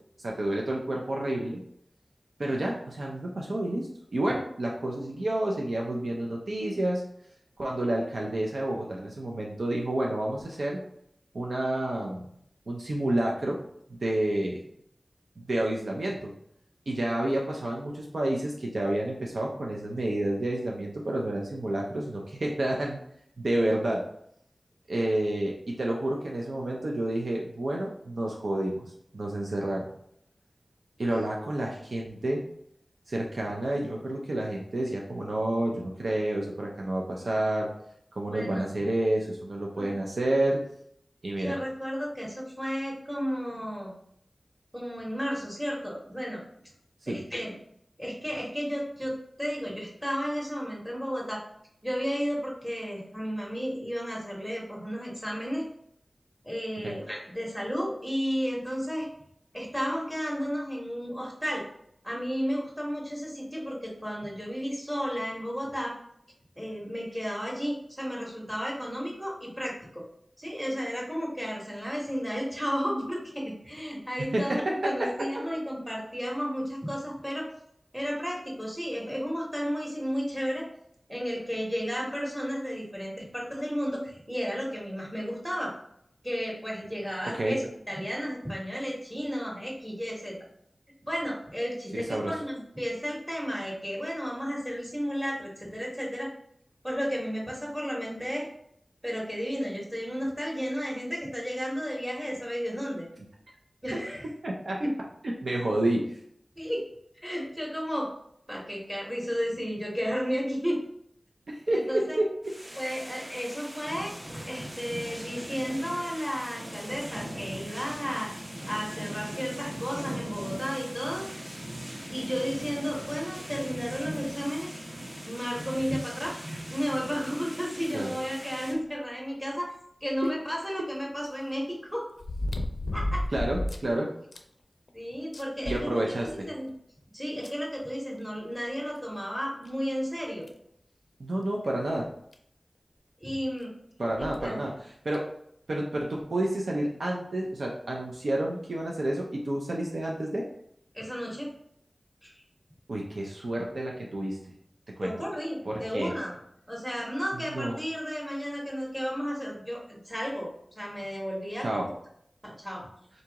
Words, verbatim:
o sea, te duele todo el cuerpo horrible, pero ya, o sea, a mí me pasó y listo. Y bueno, la cosa siguió, seguíamos viendo noticias, cuando la alcaldesa de Bogotá en ese momento dijo, bueno, vamos a hacer una, un simulacro de, de aislamiento. Y ya había pasado en muchos países que ya habían empezado con esas medidas de aislamiento, pero no eran simulacros, sino que eran de verdad. Eh, y te lo juro que en ese momento yo dije, bueno, nos jodimos, nos encerraron. Y lo hablaba con la gente cercana y yo me acuerdo que la gente decía como, no, yo no creo, eso por acá no va a pasar, ¿cómo nos van a hacer eso? Eso no lo pueden hacer. Y mira, yo recuerdo que eso fue como... como en marzo, ¿cierto? Bueno, sí. este, es que, es que yo, yo te digo, yo estaba en ese momento en Bogotá, yo había ido porque a mi mami iban a hacerle pues, unos exámenes eh, de salud y entonces estábamos quedándonos en un hostal. A mí me gusta mucho ese sitio porque cuando yo viví sola en Bogotá, eh, me quedaba allí, o sea, me resultaba económico y práctico. Sí, o sea, era como quedarse en la vecindad del Chavo porque ahí todos nos conocíamos y compartíamos muchas cosas, pero era práctico, sí, es, es un hostal muy, muy chévere en el que llegaban personas de diferentes partes del mundo y era lo que a mí más me gustaba, que pues llegaban okay. es, italianos, españoles, chinos, X, Y, Z. Bueno, el chiste sí, es que cuando empieza el tema de que, bueno, vamos a hacer el simulacro, etcétera, etcétera, pues lo que a mí me pasa por la mente es, pero qué divino, yo estoy en un hostal lleno de gente que está llegando de viaje de sabe Dios dónde. Me jodí. Sí, yo como, ¿para qué carrizo decidí yo quedarme aquí? Entonces, pues, eso fue este, diciendo a la alcaldesa que iba a, a cerrar ciertas cosas en Bogotá y todo, y yo diciendo, bueno, terminaron los exámenes, marco milla para atrás, me voy para Bogotá si yo me voy a quedar encerrada en mi casa, que no me pase lo que me pasó en México. Claro, claro. Sí, porque... Y aprovechaste. Dices, sí, es que lo que tú dices, no, nadie lo tomaba muy en serio. No, no, para nada. Y... Para nada, y, para bueno, nada. Pero, pero, pero tú pudiste salir antes, o sea, anunciaron que iban a hacer eso y tú saliste antes de... Esa noche. Uy, qué suerte la que tuviste, te cuento. Yo corrí, ¿por de qué? Una. O sea, no, que a partir no. de mañana, que, no, que vamos a hacer? Yo salgo, o sea, me devolví a... Chao. Chao.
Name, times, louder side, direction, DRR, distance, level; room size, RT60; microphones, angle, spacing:
voice 1, 0.2-1.6 2.4-7.0 7.6-10.8 11.3-12.2 12.7-13.6 13.9-14.6 15.4-16.3 16.9-23.0 23.4-24.0 24.9-29.9 31.0-32.4 33.1-37.7 38.1-40.6 41.2-41.6 47.0-47.2 56.8-56.9 74.3-75.3 87.3-87.6 91.9-92.3 104.4-104.8 105.2-106.2 111.5-112.5 127.9-128.1 133.3-134.1 135.7-136.5 141.2-142.1 144.0-144.7 145.0-145.3 145.7-150.5 152.9-154.4 155.0-155.1 155.6-156.1 157.3-157.7 161.6-161.9, right 1 dB, 80° right, -1 dB, 0.5 m, -29 dB
voice 2, 38.3-38.7 39.7-39.9 41.4-43.9 44.7-46.4 47.1-47.5 48.0-51.4 51.8-55.6 56.4-59.1 59.5-61.6 62.0-66.0 66.6-70.0 70.4-77.5 77.9-80.7 81.1-85.7 86.2-90.4 91.0-96.3 96.8-98.5 99.0-103.1 103.8-104.3 104.8-104.9 106.5-106.9 107.2-108.1 108.5-110.8 111.7-112.2 112.7-114.1 114.4-118.3 118.7-121.3 122.1-124.7 125.2-126.4 126.7-129.7 130.0-132.1 132.9-133.3 134.9-136.7 137.1-140.5 143.2-143.7 144.2-144.6 150.9-151.5 152.2-152.4 155.0-156.3 156.7-161.8 162.4-162.8, equal, 10° right, -3 dB, 1.4 m, -33 dB
sound 1, 112.4-128.7, right 1 dB, 25° right, 0.8 m, -40 dB
sound 2, 130.3-130.4 132.2-133.9 134.3-134.4 134.9-135.0 135.3-136.4 137.4-137.5 139.0-139.1 139.6-139.7 140.5-140.7 142.0-142.1 142.3-142.4 144.1-144.4 145.1-145.2, left 1 dB, 80° left, 0.4 m, -32 dB
3.9 x 2.9 x 3.5 m, 0.71 s
wide cardioid pair, 80°, 0 cm